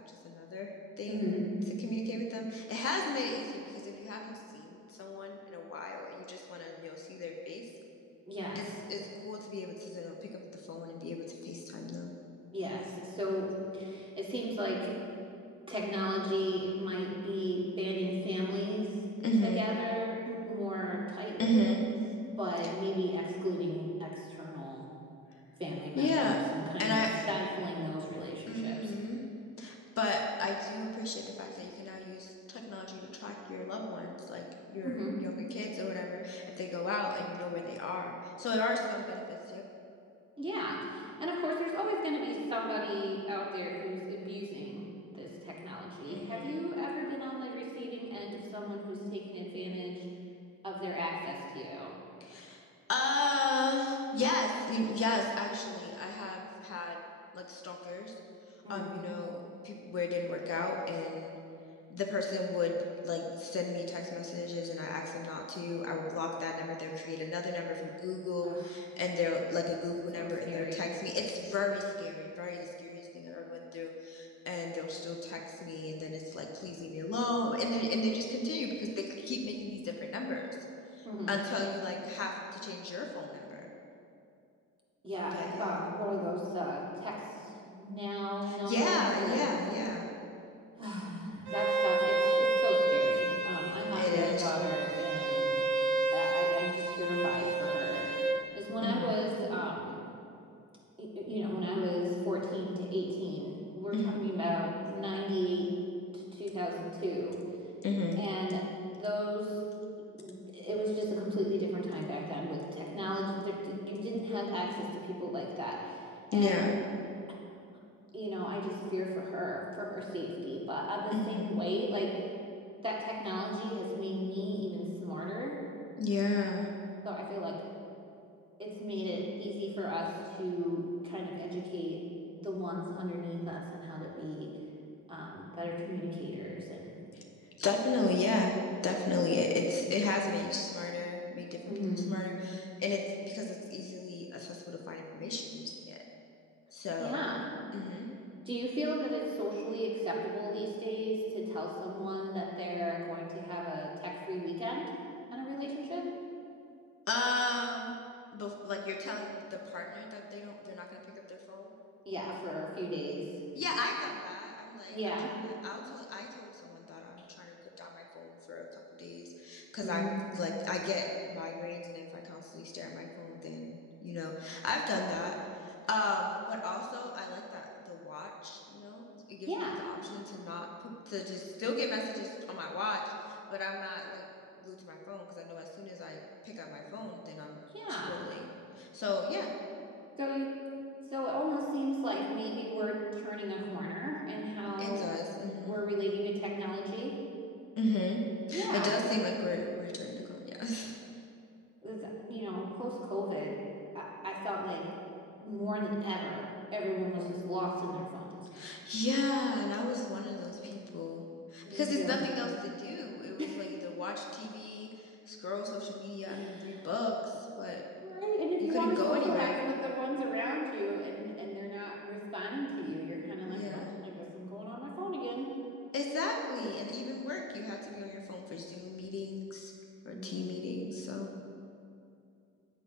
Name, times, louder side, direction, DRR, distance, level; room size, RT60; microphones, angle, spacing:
voice 1, 0.1-1.2 1.8-7.7 8.5-12.2 19.2-19.7 21.4-21.8 25.9-26.4 26.8-27.1 28.5-29.2 29.6-39.6 46.0-46.6 52.2-52.6 52.9-57.0 57.3-58.1 58.7-61.3 61.9-80.7 80.9-83.7 85.3-85.8 88.4-90.1 93.9-94.6 98.8-99.1 103.9-104.2 107.8-108.2 116.3-116.8 121.1-121.5 126.0-126.7 137.1-146.0 146.7-147.2 147.7-148.1 157.1-158.0 158.3-161.0 161.3-161.7 163.6-165.0 165.6-170.1 170.3-184.3 184.6-186.2 186.4-187.6 187.9-188.5 188.7-189.5 194.8-195.8 197.8-200.9 208.5-211.2 211.5-217.8 218.6-219.6 223.5-223.9 225.9-229.7 230.0-231.3, left 3 dB, 50° left, 2 dB, 0.8 m, -35 dB
voice 2, 1.1-1.4 8.3-8.7 12.5-14.9 15.7-19.1 19.4-21.7 22.4-24.9 25.6-28.9 34.8-35.2 40.4-44.9 45.1-50.1 50.6-51.9 58.6-58.9 68.4-68.7 70.1-70.9 81.0-81.3 85.0-89.4 90.8-95.6 96.1-100.0 101.0-105.7 106.1-107.4 108.2-108.6 108.9-109.6 110.2-116.7 118.1-122.2 122.8-125.6 127.0-127.6 128.6-132.0 132.4-134.5 135.1-136.9 141.7-142.1 147.0-147.5 147.9-148.0 148.5-154.9 155.3-156.0 162.1-163.3 164.9-165.3 169.8-170.1 179.5-179.8 187.7-188.2 190.2-190.5 191.1-195.1 195.7-197.1 198.5-199.0 201.8-203.6 203.9-204.8 205.4-206.4 206.7-208.5 211.7-212.2 213.4-213.6 216.3-216.9 218.0-225.5 230.1-230.5, equal, 15° right, -3 dB, 1.7 m, -36 dB
Bowed string instrument, 91.5-98.4, right 2 dB, 75° right, 1.0 m, -30 dB
9.3 x 4.0 x 5.6 m, 2.5 s
cardioid pair, 90°, 30 cm